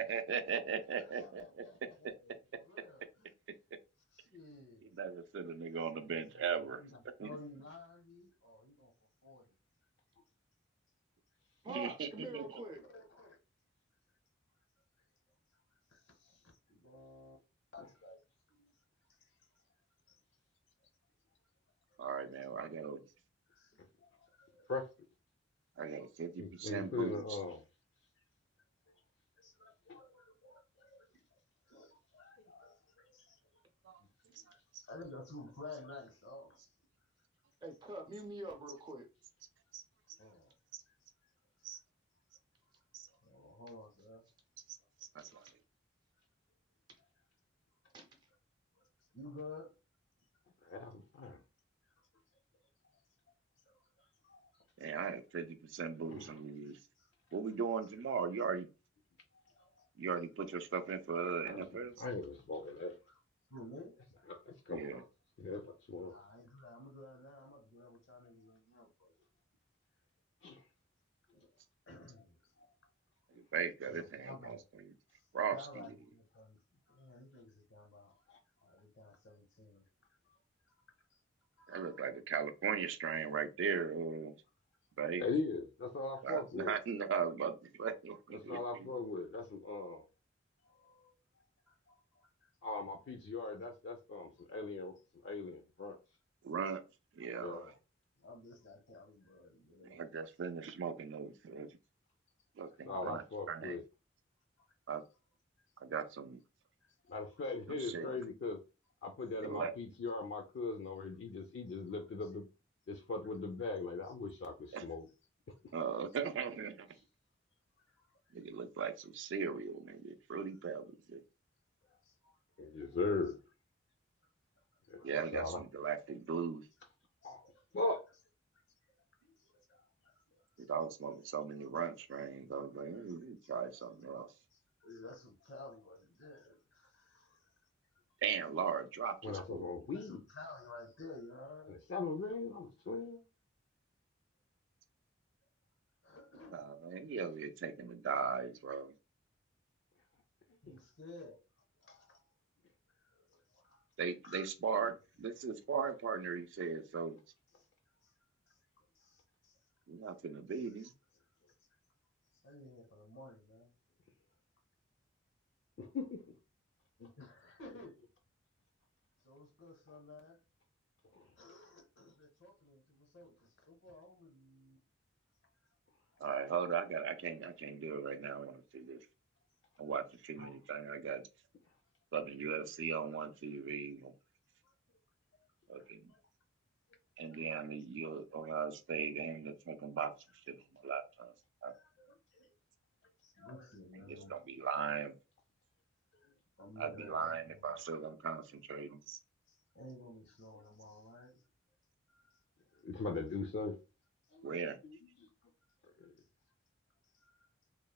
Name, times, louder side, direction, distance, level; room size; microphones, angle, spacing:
voice 1, 0.0-1.6 5.0-6.8 7.2-7.3 11.7-12.4 22.0-23.0 25.8-27.2 33.9-34.0 34.7-34.8 39.7-39.8 40.7-40.8 41.6-41.8 42.9-43.1 45.1-45.4 54.8-56.8 57.3-58.7 60.0-61.9 64.7-65.0 73.4-74.6 75.3-75.8 81.7-84.3 85.0-85.2 86.2-88.6 96.4-96.8 97.2-97.6 99.9-101.7 102.6-103.8 104.9-105.0 105.8-106.4 107.7-108.1 109.4-109.7 114.7-114.8 115.7-116.9 118.3-121.2 125.0-126.6 130.6-134.3 138.2-139.7 146.5-148.9 154.0-157.2 159.9-160.9 176.2-179.0 179.8-181.2 182.1-184.1 185.7-186.1 187.2-190.1 190.5-191.3 191.6-191.7 194.3-195.2 196.8-199.2 204.4-204.8, right 6 dB, 80° right, 0.4 m, -38 dB
voice 2, 1.0-3.3 4.1-5.0 6.0-8.9 9.2-9.6 12.9-13.4 15.5-17.4 17.7-18.2 18.5-18.8 19.1-19.6 20.1-20.2 20.8-20.9 21.9-22.2 23.5-24.7 26.0-26.1 27.1-27.2 28.1-28.2 28.9-29.0 29.4-31.4 31.6-33.6 34.3-36.8 40.2-41.0 41.2-41.3 41.6-41.8 42.6-42.7 43.1-44.3 47.0-47.1 47.8-48.0 48.7-49.7 50.8-51.0 51.8-52.4 52.9-53.0 53.7-54.6 56.2-56.3 57.0-57.1 57.4-57.9 59.3-59.9 60.1-60.3 63.1-63.2 63.5-64.3 66.0-69.1 71.3-71.6 71.9-72.9 73.9-74.6 75.1-78.3 78.6-79.8 80.2-80.8 81.1-81.2 81.5-82.1 86.0-86.1 90.6-92.5 97.4-97.8 98.2-100.0 104.6-104.7 106.8-107.0 107.3-107.5 112.2-112.3 113.0-113.3 114.0-114.1 116.1-116.2 117.8-118.5 122.0-122.4 124.2-124.3 124.6-124.7 124.9-125.3 127.2-127.6 128.5-128.9 129.2-130.7 132.5-132.6 132.9-133.2 133.4-133.8 134.5-137.5 139.9-141.9 146.0-146.7 150.6-152.3 152.9-153.9 154.2-154.7 157.5-159.7 160.5-160.9 161.2-161.7 162.3-163.7 167.2-168.0 169.2-170.4 171.4-174.8 176.0-176.2 180.4-180.7 184.6-184.8 185.3-186.2 186.9-187.7 191.6-192.6 193.0-194.4 196.1-197.8 199.5-201.4 202.1-202.4 202.7-202.8 206.2-206.3 207.0-207.5, left 2 dB, 85° left, 0.8 m, -55 dB
voice 3, 11.6-12.8 37.6-39.1 45.2-45.5 47.9-48.2, right 2 dB, 25° right, 0.5 m, -45 dB
voice 4, 26.4-27.6 50.6-51.4 56.1-56.3 61.4-61.6 62.0-63.0 64.3-65.1 65.4-66.1 70.4-70.6 78.3-78.4 85.2-86.8 88.3-90.0 92.6-95.0 95.2-96.0 97.4-97.6 102.9-103.8 107.1-108.6 109.0-112.4 112.9-115.1 122.6-123.4 124.9-125.0 125.3-125.6 127.2-127.4 127.7-128.0 139.2-140.2 141.7-143.2 150.7-150.8 165.8-166.2 167.0-167.1 171.1-171.2 202.8-203.8 204.3-204.5 204.8-205.3 206.0-206.1, left 3 dB, 65° left, 0.4 m, -40 dB
3.1 x 2.0 x 2.2 m
head